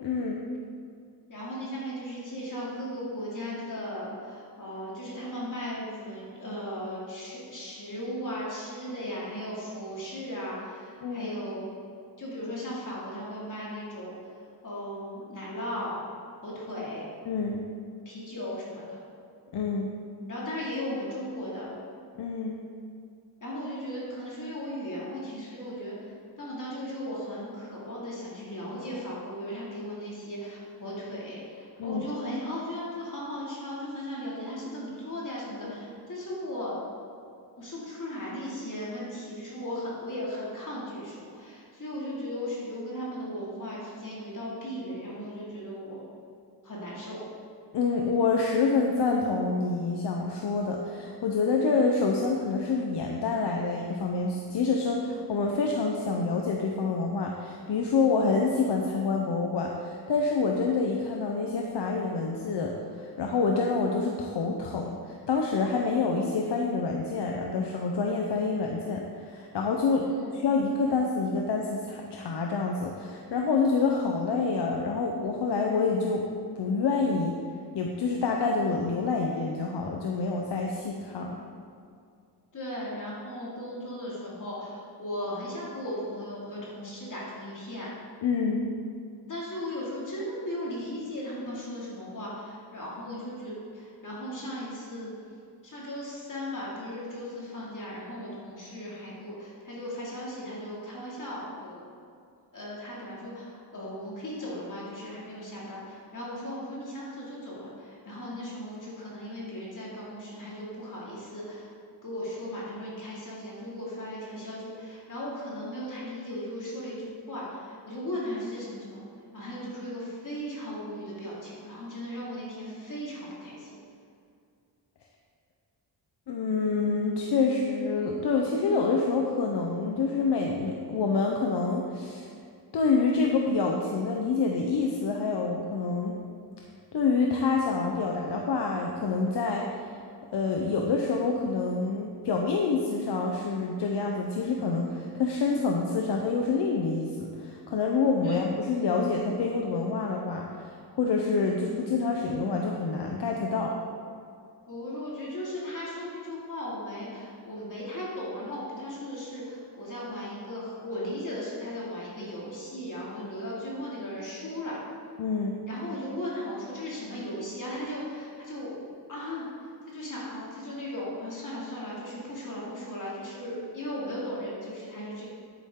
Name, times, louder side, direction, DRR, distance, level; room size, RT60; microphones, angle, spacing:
voice 1, 0.0-0.4 11.0-11.3 17.3-17.7 19.5-20.0 22.2-22.6 31.8-32.1 35.6-35.8 47.7-76.2 76.6-77.3 77.7-81.5 88.2-88.7 126.3-132.3 132.7-136.2 136.9-139.9 140.3-153.7 163.2-163.3 165.2-165.7, left 4 dB, 75° left, 1 dB, 0.9 m, -27 dB
voice 2, 1.3-11.6 12.2-14.1 14.6-16.0 16.4-17.1 18.0-19.0 20.2-21.8 23.4-36.8 37.6-46.0 46.6-47.2 70.0-70.4 82.5-87.9 89.3-95.1 95.6-101.9 102.5-111.7 112.0-119.0 119.3-123.7 148.2-148.4 154.7-164.7 165.7-168.8 169.1-175.2, left 1 dB, 50° left, -6 dB, 2.6 m, -37 dB
10.5 x 8.9 x 3.8 m, 2.3 s
wide cardioid pair, 110°, 42 cm